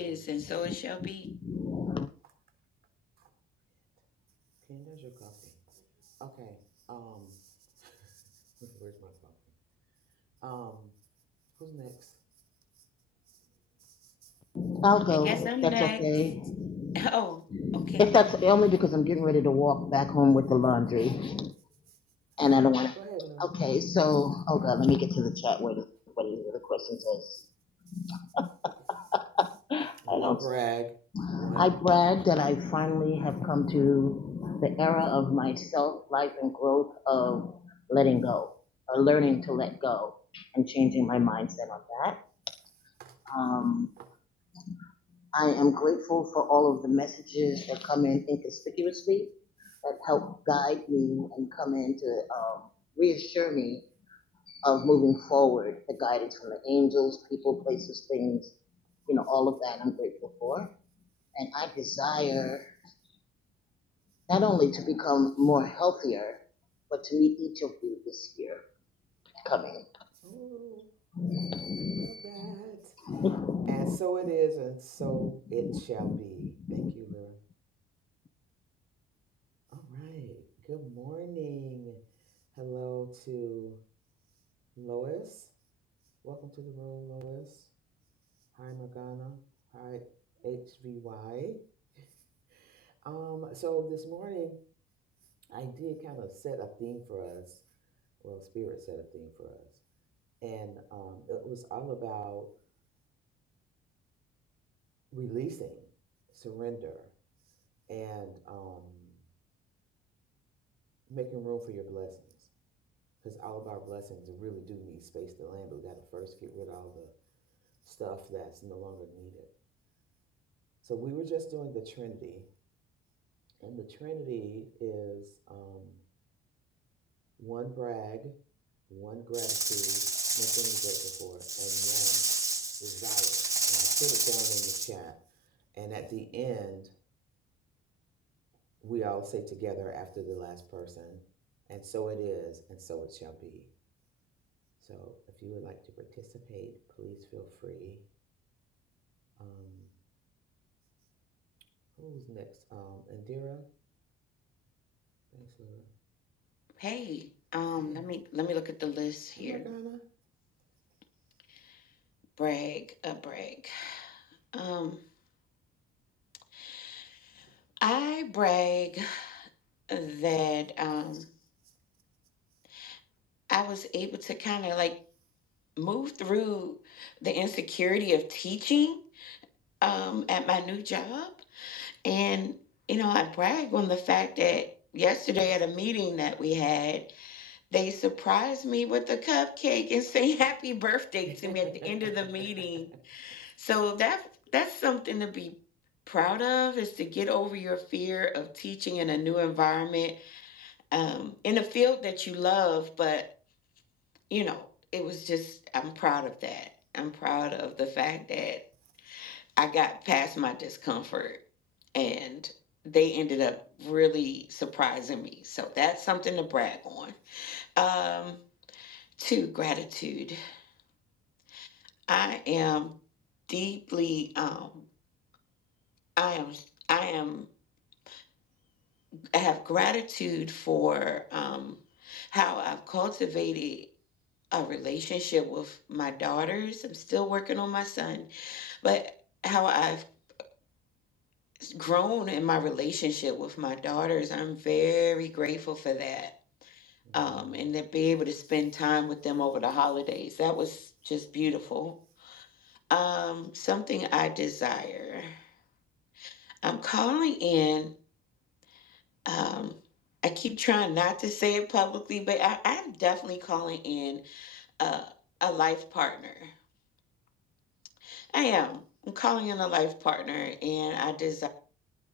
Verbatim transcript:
is, and so it shall be. Okay, there's your coffee. Okay, um, where's my coffee? Um, who's next? I'll go. I guess I'm that's next. Okay. Oh, okay. If that's only because I'm getting ready to walk back home with the laundry, and I don't want to. Okay, so oh god, let me get to the chat where the what the question says. I don't brag. I brag that I finally have come to the era of my self-life and growth of letting go, or learning to let go, and changing my mindset on that. Um, I am grateful for all of the messages that come in inconspicuously that help guide me and come in to um, reassure me of moving forward, the guidance from the angels, people, places, things, you know, all of that I'm grateful for. And I desire not only to become more healthier, but to meet each of you this year coming. Oh, I love that. And so it is, and so it shall be. Thank you, Lord. All right. Good morning. Hello to Lois. Welcome to the room, Lois. Hi, Morgana. Hi, H V Y. Um, so this morning, I did kind of set a theme for us. Well, Spirit set a theme for us. And um, it was all about releasing, surrender, and um, making room for your blessings. Because all of our blessings really do need space to land, but we got to first get rid of all the stuff that's no longer needed. So we were just doing the Trinity, and the Trinity is um, one brag, one gratitude, one thing you're grateful for, and one desire. And I put it down in the chat. And at the end, we all say together after the last person, and so it is, and so it shall be. So if you would like to participate, please feel free. Um, who's next? Um, Indira? Thanks, Laura. Hey, um, let me let me look at the list here. Morgana? Brag, a brag. Um, I brag that um, I was able to kind of like move through the insecurity of teaching um, at my new job. And, you know, I brag on the fact that yesterday at a meeting that we had, they surprised me with a cupcake and saying happy birthday to me at the end of the meeting. So that that's something to be proud of, is to get over your fear of teaching in a new environment, um, in a field that you love. But, you know, it was just, I'm proud of that. I'm proud of the fact that I got past my discomfort and they ended up really surprising me. So that's something to brag on. Um, two, gratitude. I am deeply, um, I am, I am, I have gratitude for um, how I've cultivated a relationship with my daughters. I'm still working on my son, but how I've grown in my relationship with my daughters, I'm very grateful for that. Um, and to be able to spend time with them over the holidays, that was just beautiful. Um, something I desire. I'm calling in, um, I keep trying not to say it publicly, but I, I'm definitely calling in uh, a life partner. I am. I'm calling in a life partner, and I desire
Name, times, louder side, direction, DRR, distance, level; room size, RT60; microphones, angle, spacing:
voice 1, 0.0-1.3 15.2-16.0 16.9-17.4 17.7-18.0 156.8-159.6 162.4-164.2 164.5-165.0 166.5-167.4 167.8-169.5 169.9-171.3 172.7-173.0 173.5-174.9 175.8-179.4 179.8-182.5 182.9-184.7 184.9-195.5 196.1-203.3 204.3-204.7 204.9-206.7 206.9-208.6 209.0-211.4 211.9-212.5 212.8-218.4 218.7-220.6 221.5-221.7 222.1-222.9 223.5-224.8 226.2-227.5 228.1-228.2 229.3-231.7 232.0-233.8 234.5-239.1 239.4-240.0 241.6-246.3 247.1-251.9 252.2-252.5 252.9-255.4 256.2-256.4 256.6-257.9 259.2-259.7 260.2-265.1 265.4-266.5 268.0-271.5, left 8 dB, 60° left, 7 dB, 2.5 m, -30 dB
voice 2, 0.6-2.1 14.5-17.1 17.5-21.5 22.4-23.0 23.4-25.8 26.2-27.4 27.9-30.4 31.2-38.5 38.9-42.2 43.3-43.9 44.7-44.9 45.3-49.3 49.8-52.7 53.0-53.8 54.1-54.2 54.5-58.5 59.1-60.1 60.4-60.7 61.3-62.9 64.3-66.4 66.9-68.6 69.3-69.8 71.2-72.5 73.0-74.0 75.2-75.3 75.6-75.7 76.0-76.2 76.7-76.9, left 5 dB, 30° left, 10 dB, 1.1 m, -27 dB
voice 3, 4.7-6.6 6.9-9.1 10.4-10.9 11.6-12.1 13.3-13.4 13.8-14.3 22.9-23.5 28.0-28.2 30.0-30.9 31.3-31.8 43.0-43.4 44.0-44.1 49.7-49.8 70.2-70.8 71.8-73.3 73.7-77.3 79.7-82.0 82.5-83.8 84.8-85.5 86.2-87.7 88.5-89.4 89.7-90.0 90.4-91.6 92.0-92.1 92.5-94.6 95.5-97.6 98.2-99.7 100.4-102.5 105.1-105.9 106.3-107.1 107.9-109.1 111.1-112.2 113.2-117.1 117.9-119.5 120.8-122.4 123.6-126.0 127.4-128.3 128.9-130.1 130.3-132.2 132.8-133.4 133.7-135.1 135.7-136.9 138.8-141.2 141.7-143.6 144.8-145.1 145.4-146.7 147.0-148.0 149.4-149.9 152.0-153.6 155.3-155.9 157.8-158.0 159.3-160.0 191.2-192.1 192.4-192.5 247.0-247.5, right 7 dB, 65° right, 8 dB, 4.0 m, -40 dB
Rattle / Rattle (instrument), 129.3-134.9, right 3 dB, 20° right, 2.9 m, -30 dB
19.0 x 9.5 x 4.1 m, 0.38 s
cardioid pair, 110°, 17 cm